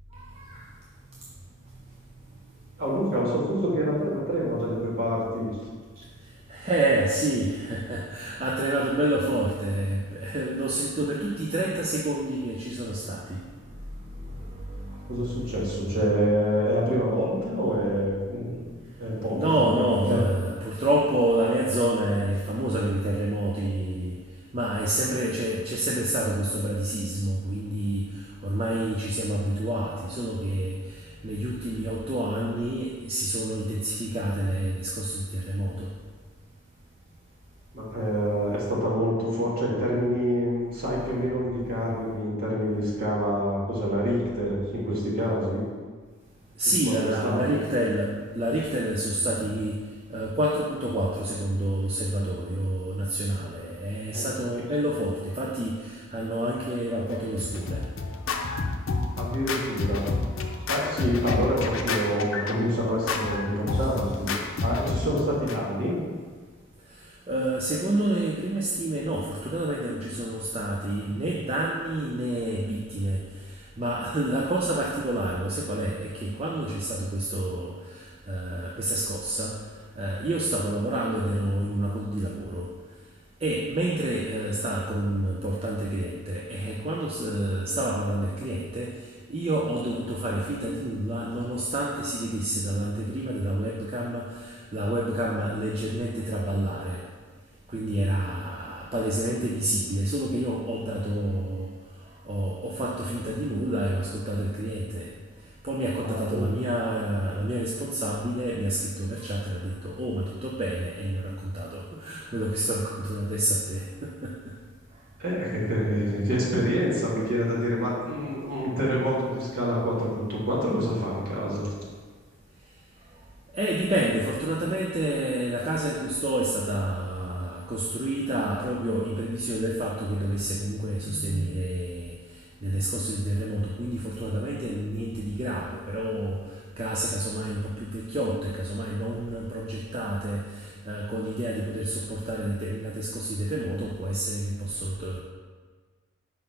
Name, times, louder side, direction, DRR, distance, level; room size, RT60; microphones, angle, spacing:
voice 1, 0.1-0.6 6.5-13.4 14.1-15.5 19.3-24.2 24.5-35.9 46.6-49.8 50.1-57.8 66.9-79.6 80.0-82.7 83.4-97.0 97.7-101.7 102.2-105.1 105.6-114.3 123.5-145.2, right 1 dB, 30° right, -2 dB, 0.5 m, -28 dB
voice 2, 2.8-5.5 14.9-18.6 19.0-19.5 20.1-20.2 37.7-45.7 46.7-47.6 54.1-54.3 59.2-60.1 60.7-64.3 64.6-66.0 106.0-106.4 115.2-121.7, equal, 45° right, -6 dB, 1.7 m, -27 dB
Scratching (performance technique), 57.1-65.6, left 3 dB, 75° left, 0.6 m, -30 dB
5.5 x 4.0 x 5.3 m, 1.5 s
head